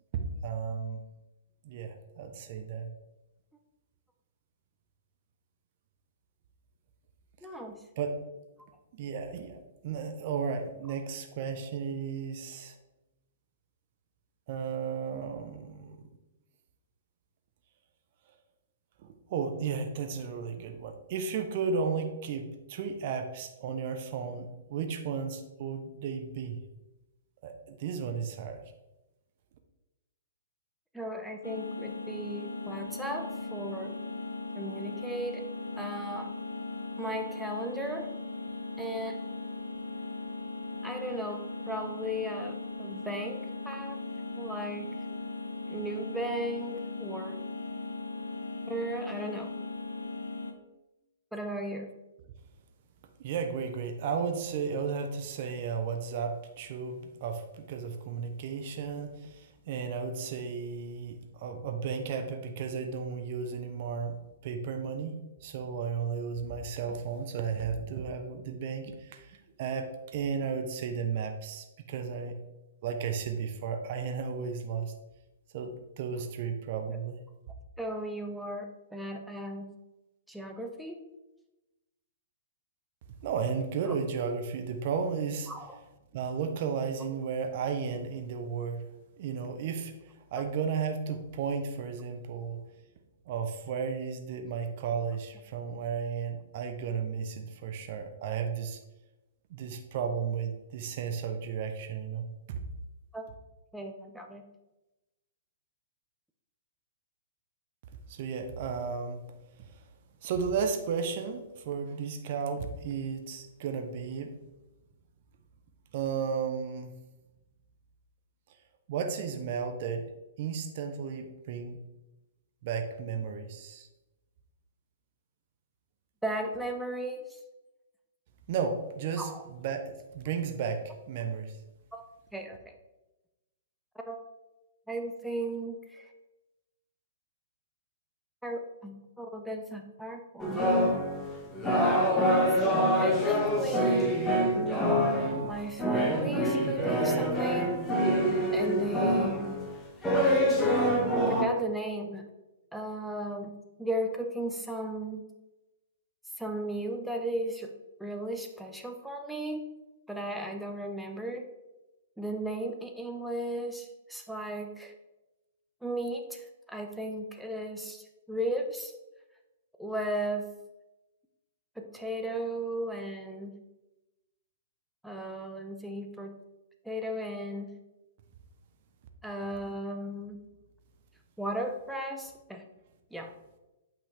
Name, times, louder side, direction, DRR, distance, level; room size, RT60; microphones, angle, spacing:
voice 1, 0.4-1.0 1.6-2.9 8.0-8.2 8.9-12.8 14.5-16.0 19.0-26.6 27.4-28.6 53.2-72.4 72.8-74.9 75.5-77.2 83.2-85.5 86.1-88.8 89.2-92.6 93.3-98.8 99.5-102.6 108.1-109.2 109.6-109.8 110.2-114.3 115.9-116.9 118.9-120.1 120.4-121.8 122.6-123.9 128.5-131.6, right 6 dB, 50° right, 6 dB, 0.9 m, -34 dB
voice 2, 7.4-7.8 30.9-34.0 34.5-35.4 35.8-36.3 37.0-38.1 38.8-39.2 40.8-44.0 44.4-44.9 45.7-47.4 48.7-49.5 51.3-51.9 77.8-79.7 80.3-81.0 83.9-84.0 85.5-85.8 94.8-94.9 103.1-103.2 103.7-104.4 126.2-127.4 129.2-129.5 131.9-132.0 132.3-132.7 134.1-134.2 134.9-136.1 138.4-140.8 142.6-144.8 145.4-147.8 148.5-149.6 151.3-152.3 152.7-153.5 153.8-155.2 156.4-157.7 158.0-159.7 160.1-161.5 162.2-164.9 165.8-168.9 169.8-170.5 171.8-173.6 175.0-176.4 176.8-177.7 179.2-180.4 181.4-182.6 183.1-183.3, right 1 dB, ahead, 3 dB, 0.9 m, -36 dB
sound 1, 31.4-50.5, left 3 dB, 85° left, 0.7 m, -38 dB
Good King Wenceslas, 140.4-151.4, equal, 15° left, 1.7 m, -26 dB
8.3 x 5.9 x 3.5 m, 1.0 s
figure-of-eight pair, 115°, 0 cm